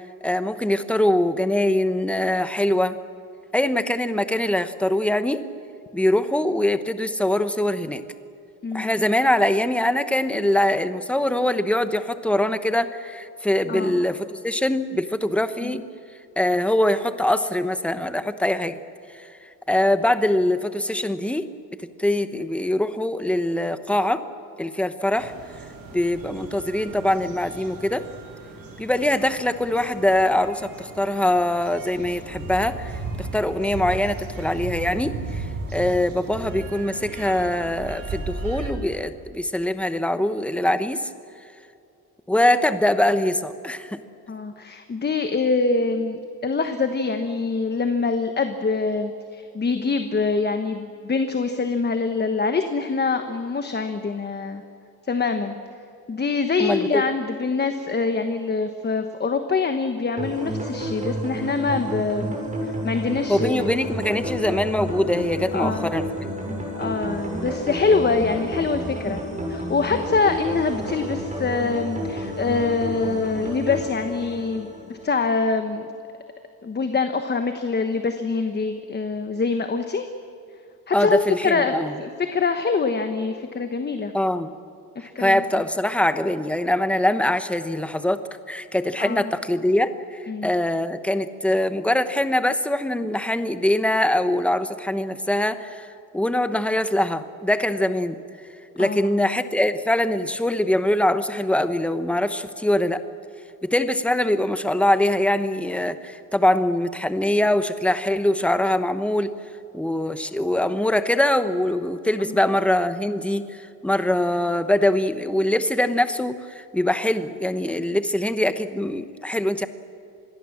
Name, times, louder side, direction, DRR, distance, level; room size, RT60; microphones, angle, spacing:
voice 1, 0.2-3.0 3.5-5.4 5.9-8.0 8.7-15.8 16.4-18.8 19.1-19.3 19.7-21.5 22.0-24.2 24.6-25.3 25.9-28.0 28.8-32.9 33.2-35.5 35.7-41.0 42.3-44.0 56.6-57.0 63.3-66.3 80.9-81.9 84.1-84.5 85.0-88.2 88.5-95.9 96.1-98.2 98.8-103.0 103.6-109.3 109.7-119.7, left 1 dB, 5° left, 10 dB, 1.1 m, -23 dB
voice 2, 8.6-9.0 13.7-13.9 15.6-15.8 44.3-54.6 55.1-55.5 56.1-62.4 62.6-63.7 64.2-64.6 65.5-65.9 66.7-69.2 69.5-75.9 76.6-80.0 80.9-84.1 85.1-85.4 89.0-89.2 90.3-90.5 98.8-99.1 112.3-112.4, left 4 dB, 25° left, 7 dB, 1.2 m, -24 dB
sound 1, 25.1-38.7, right 3 dB, 60° right, 6.6 m, -36 dB
sound 2, 60.2-75.2, equal, 20° right, 7.1 m, -31 dB
27.0 x 21.5 x 7.3 m, 2.7 s
cardioid pair, 140°, 38 cm